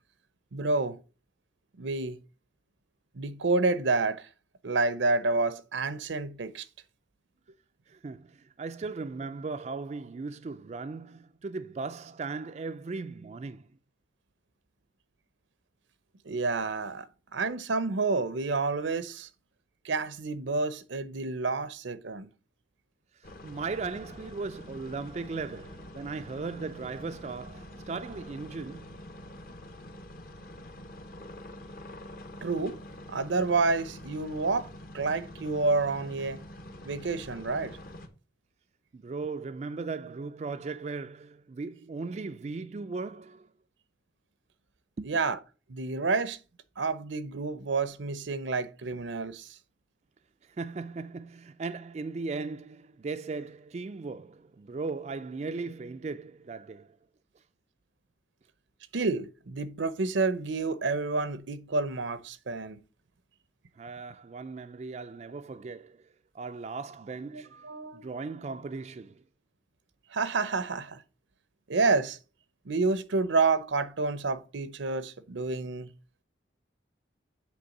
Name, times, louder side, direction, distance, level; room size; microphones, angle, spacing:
voice 1, 0.5-1.0 1.8-2.2 3.1-4.3 4.6-6.7 16.3-17.1 17.3-19.3 19.8-22.3 32.4-32.8 33.1-34.7 34.9-36.4 36.8-37.8 45.0-45.4 45.7-46.4 46.8-49.6 58.9-62.8 67.2-68.0 70.1-71.0 71.7-72.2 72.7-75.9, right 3 dB, 80° right, 0.7 m, -29 dB
voice 2, 7.9-13.7 23.4-28.9 38.9-43.5 45.0-45.2 50.4-56.9 63.8-66.1 66.3-67.7 67.9-69.2, right 4 dB, 35° right, 0.3 m, -37 dB
sound 1, 23.2-38.1, left 1 dB, 50° left, 1.0 m, -46 dB
7.9 x 3.3 x 6.4 m
head